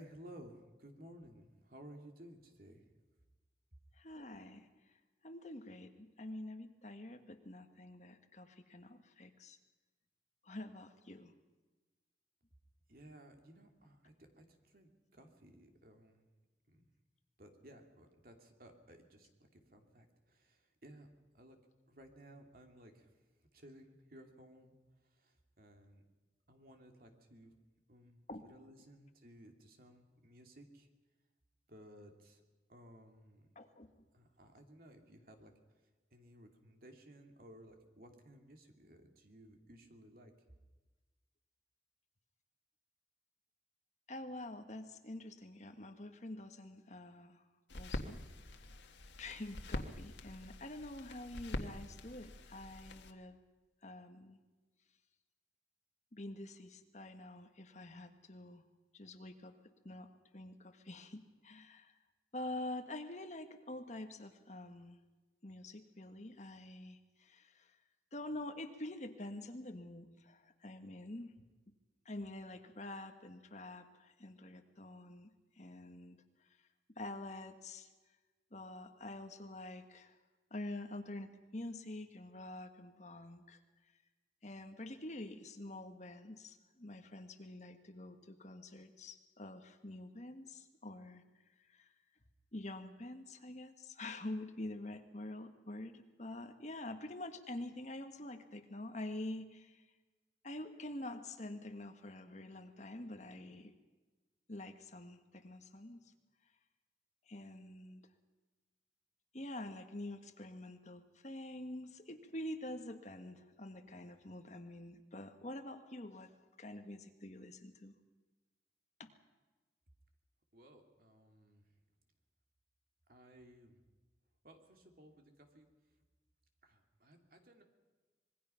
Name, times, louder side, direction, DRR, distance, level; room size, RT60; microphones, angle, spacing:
voice 1, 0.0-2.9 12.9-16.3 16.7-16.9 17.4-21.1 21.3-21.6 21.9-24.7 25.0-26.0 26.5-27.5 27.9-30.9 31.7-32.4 32.7-33.5 34.1-35.5 36.1-40.3 120.5-121.6 123.1-123.8 124.4-125.7 126.6-127.6, right 1 dB, 55° right, 4 dB, 2.8 m, -58 dB
voice 2, 4.0-4.7 5.2-9.6 10.4-11.3 28.3-28.4 33.5-33.9 44.1-47.4 47.7-48.2 49.2-53.4 53.8-54.4 56.1-58.6 58.9-59.5 59.8-60.1 60.3-62.0 62.3-65.0 65.4-67.8 68.1-71.3 72.0-76.2 77.0-77.9 78.5-80.2 80.5-83.6 84.4-91.2 91.7-91.9 92.5-99.8 100.4-103.7 104.5-106.1 107.3-108.0 109.3-116.3 116.6-117.9 119.0-119.1, left 1 dB, 40° left, 7 dB, 1.5 m, -47 dB
sound 1, 47.7-53.1, left 1 dB, 85° left, 1.6 m, -45 dB
25.5 x 21.5 x 5.8 m, 1.2 s
head